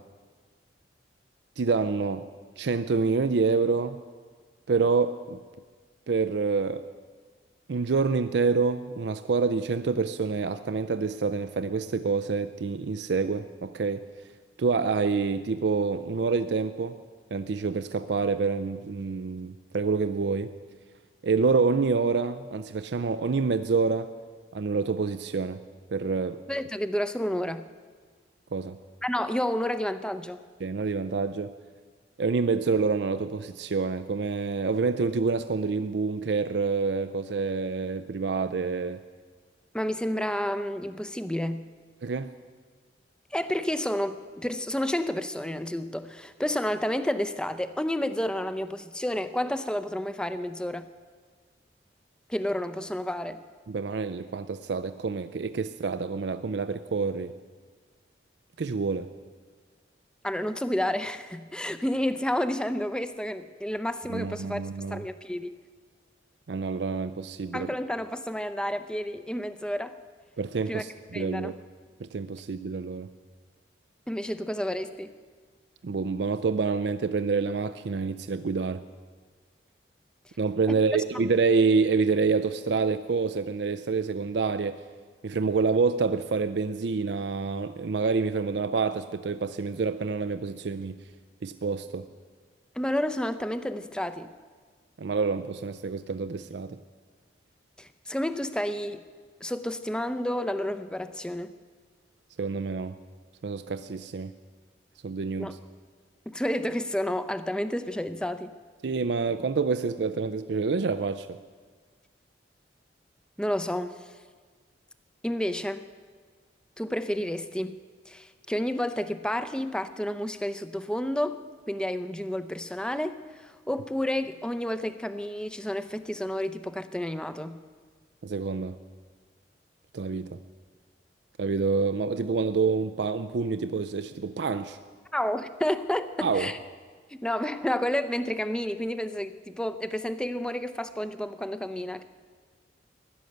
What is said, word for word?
ti danno cento milioni di euro, però per eh, un giorno intero una squadra di cento persone altamente addestrate nel fare queste cose ti insegue, ok? Tu hai tipo un'ora di tempo in anticipo per scappare, per mm, fare quello che vuoi, e loro ogni ora, anzi facciamo ogni mezz'ora, hanno la tua posizione per Ho detto che dura solo un'ora. cosa? Ah no, io ho un'ora di vantaggio. Che non di vantaggio. E ogni mezz'ora loro hanno la tua posizione. Come... Ovviamente non ti puoi nascondere in bunker, eh, cose private. Ma mi sembra mm, impossibile. Perché? È perché sono, pers- sono cento persone innanzitutto, poi sono altamente addestrate. Ogni mezz'ora nella mia posizione, quanta strada potrò mai fare in mezz'ora? Che loro non possono fare. Beh, ma non è quanta strada, è come, che, e che strada, come la, come la percorri. Che ci vuole? Allora, non so guidare, quindi iniziamo dicendo questo, che il massimo che No, posso fare è no, spostarmi a no. piedi. Ah, no, allora non è possibile. Quanto lontano posso mai andare a piedi in mezz'ora? Per te è Prima che mi impossibile allora. prendano. Per te è impossibile allora. Invece tu cosa faresti? Boh, molto banalmente prendere la macchina e iniziare a guidare. Non E prendere, io sono... eviterei, eviterei autostrade e cose, prendere le strade secondarie. Mi fermo quella volta per fare benzina, magari mi fermo da una parte, aspetto che passi mezz'ora appena la mia posizione mi, mi sposto. Ma loro sono altamente addestrati. Eh, Ma loro non possono essere così tanto addestrati. Secondo me tu stai sottostimando la loro preparazione. Secondo me no, secondo me sono scarsissimi. Sono dei noobs. No. Tu hai detto che sono altamente specializzati. Sì, ma quanto può essere esattamente speciale? Dove ce la faccio? Non lo so. Invece, tu preferiresti che ogni volta che parli parte una musica di sottofondo, quindi hai un jingle personale, oppure ogni volta che cammini ci sono effetti sonori tipo cartone animato? La seconda, tutta la vita. Capito? Ma tipo quando do un, pa- un pugno, tipo, esce tipo punch. Au! Au! No, beh, no, quello è mentre cammini, quindi penso che tipo è presente il rumore che fa SpongeBob quando cammina.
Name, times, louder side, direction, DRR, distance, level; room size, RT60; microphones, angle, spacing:
voice 1, 1.6-2.3 2.6-4.0 4.7-5.4 6.1-6.9 7.7-14.0 14.6-17.0 17.3-20.5 21.2-24.1 24.5-25.6 25.9-26.4 28.5-28.8 30.6-31.5 32.2-39.0 42.0-42.3 53.7-57.3 58.6-59.1 64.1-65.0 66.5-67.7 70.4-71.5 72.0-73.1 75.8-78.8 80.4-84.8 85.2-91.0 91.4-92.1 95.0-96.8 102.4-103.0 103.4-104.3 105.0-105.6 108.8-111.4 128.2-128.8 129.9-130.4 131.4-134.8 136.2-136.5, right 4 dB, 70° right, 11 dB, 0.4 m, -27 dB
voice 2, 26.5-27.7 29.0-30.4 39.7-41.6 43.3-50.9 52.3-53.4 60.2-64.6 64.9-65.5 67.5-69.9 70.7-70.8 71.1-71.5 74.1-75.1 80.7-80.8 92.8-94.3 97.8-99.0 99.4-101.5 105.4-105.6 106.3-108.5 113.4-114.1 115.2-115.8 116.8-117.8 118.1-121.4 121.7-127.6 135.1-136.6 137.1-142.0, left 1 dB, 5° left, 11 dB, 0.5 m, -30 dB
16.0 x 11.5 x 7.9 m, 1.5 s
head